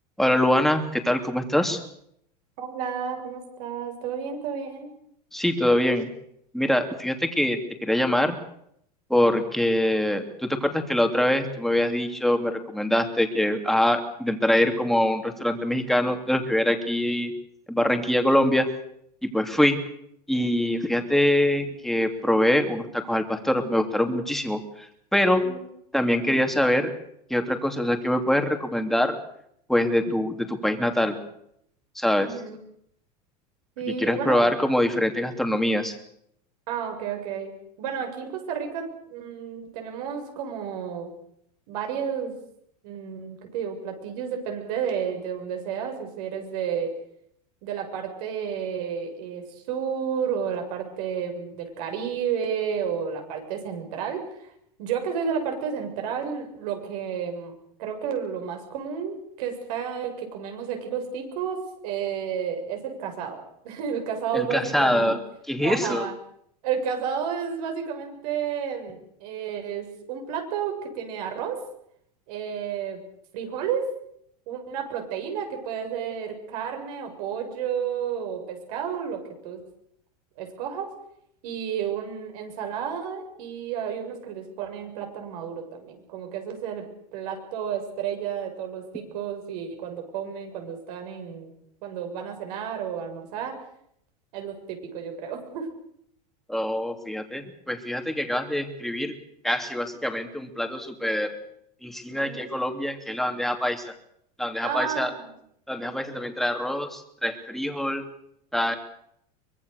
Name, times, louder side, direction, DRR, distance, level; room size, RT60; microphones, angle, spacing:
voice 1, 0.2-1.8 5.3-6.1 6.5-8.4 9.1-17.3 17.7-18.7 19.2-19.8 20.3-25.4 25.9-26.9 27.3-29.2 29.7-31.2 31.9-32.3 33.9-36.0 64.3-65.2 65.5-66.0 96.5-99.1 99.4-101.4 101.8-103.9 104.4-105.1 105.7-108.1 108.5-108.8, left 1 dB, ahead, 5 dB, 3.0 m, -24 dB
voice 2, 2.6-4.9 19.5-19.6 25.4-25.6 32.2-32.6 33.8-34.5 36.7-37.5 37.8-38.8 39.1-41.1 41.7-42.3 42.8-46.9 47.6-54.5 54.8-57.5 57.8-61.6 61.8-63.4 63.6-65.1 65.6-66.1 66.6-71.5 72.3-73.0 73.3-73.8 74.5-79.6 80.4-80.9 81.4-86.8 87.1-91.5 91.8-93.5 94.3-95.7 102.1-102.4 104.6-105.3, right 7 dB, 70° right, 4 dB, 6.8 m, -31 dB
24.0 x 20.5 x 6.8 m, 0.73 s
supercardioid pair, 115°, 21 cm